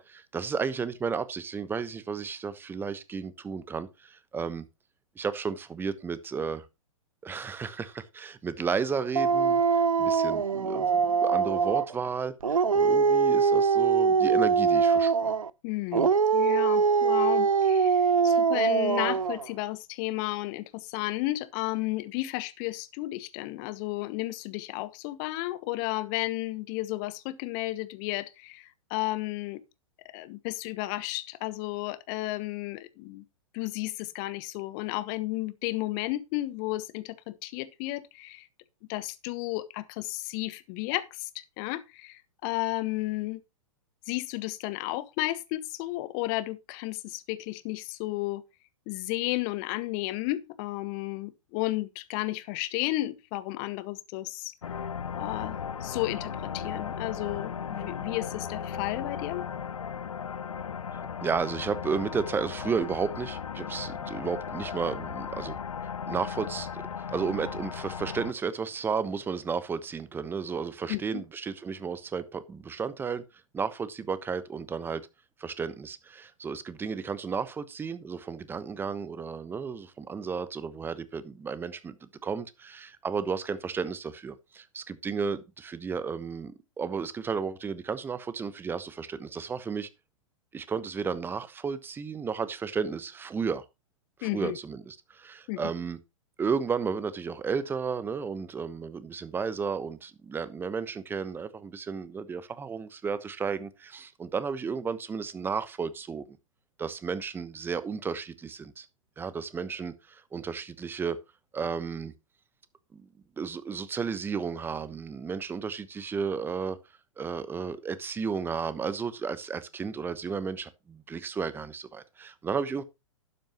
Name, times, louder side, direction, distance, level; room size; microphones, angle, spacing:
voice 1, 0.0-4.6 5.2-6.7 7.2-9.6 10.0-15.3 60.9-73.2 73.5-75.0 75.4-89.9 90.5-93.6 94.2-96.0 96.4-106.4 106.8-108.9 109.2-111.2 111.5-112.1 112.9-113.1 113.4-116.8 117.2-122.8, right 5 dB, 10° right, 1.0 m, -33 dB
Dog, 9.2-12.0 12.4-15.5 15.9-19.5, right 5 dB, 80° right, 0.6 m, -23 dB
voice 2, 15.6-29.6 30.1-33.2 33.5-38.5 38.9-43.4 44.1-48.4 48.9-54.5 55.1-59.5 70.9-71.2 94.2-94.6 95.5-95.6, left 18 dB, 40° left, 1.2 m, -33 dB
sound 1, 54.6-68.3, left 7 dB, 75° left, 0.8 m, -36 dB
12.5 x 9.2 x 3.0 m
figure-of-eight pair, 110°, 17 cm